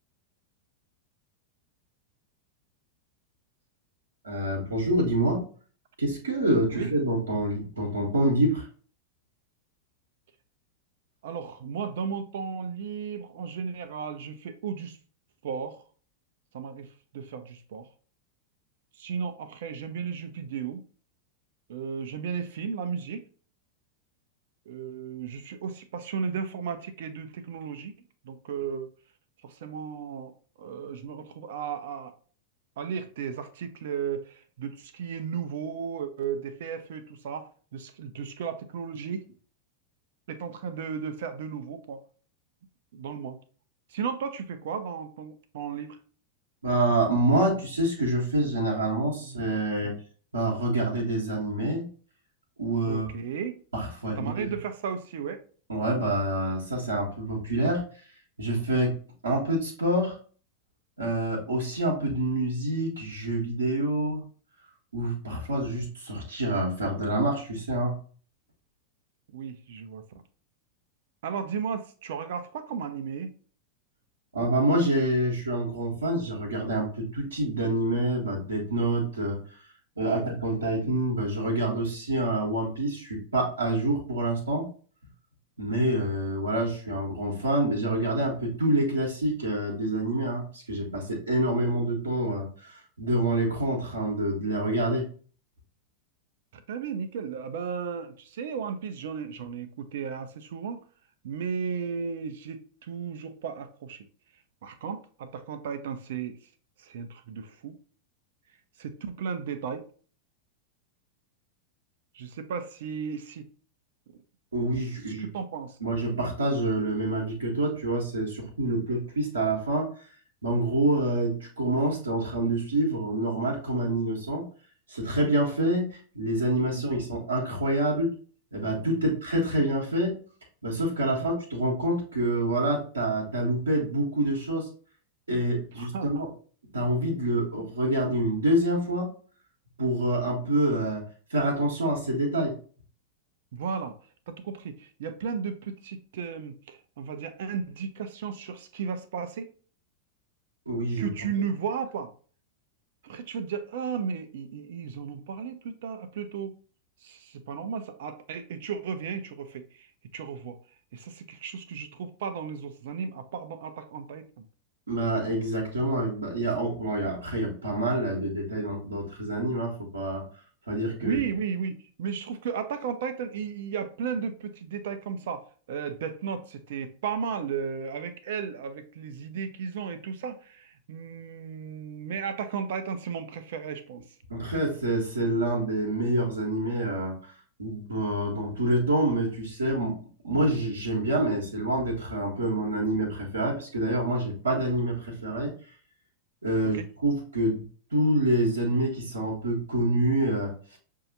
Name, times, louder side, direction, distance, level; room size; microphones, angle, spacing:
voice 1, 4.2-5.4 6.0-8.7 46.6-50.0 50.3-51.9 52.6-53.1 53.7-54.5 55.7-57.8 58.4-59.0 59.2-60.2 61.0-64.2 64.9-68.0 74.3-79.4 80.0-84.7 85.6-95.1 114.5-115.3 115.8-119.9 120.4-124.4 124.9-128.1 128.5-130.2 130.6-134.7 135.3-136.3 136.7-139.1 139.8-141.0 141.3-142.6 150.7-151.1 164.9-170.3 170.7-171.2 184.3-187.3 187.6-190.0 190.2-195.7 196.4-197.6 197.9-200.8, right 1 dB, 80° right, 1.1 m, -27 dB
voice 2, 11.2-15.0 15.4-15.8 16.5-17.9 19.0-20.8 21.7-23.2 24.7-27.9 28.2-28.9 29.4-32.1 32.8-39.4 40.3-42.0 42.9-43.4 43.9-46.0 49.2-49.4 49.8-50.0 52.9-53.5 54.2-55.4 65.5-65.6 69.3-70.0 71.2-73.3 80.1-80.2 96.5-100.8 101.2-104.1 104.6-106.4 106.8-107.8 108.8-109.8 112.1-113.5 114.1-114.2 115.2-115.8 126.7-126.8 128.8-129.2 131.0-131.3 135.8-136.3 143.5-143.9 144.3-149.5 151.0-152.1 153.0-156.5 157.0-160.6 160.9-164.3 171.0-184.0 196.7-196.8, right 6 dB, 55° right, 0.6 m, -34 dB
6.5 x 2.8 x 2.6 m
figure-of-eight pair, 90°, 0 cm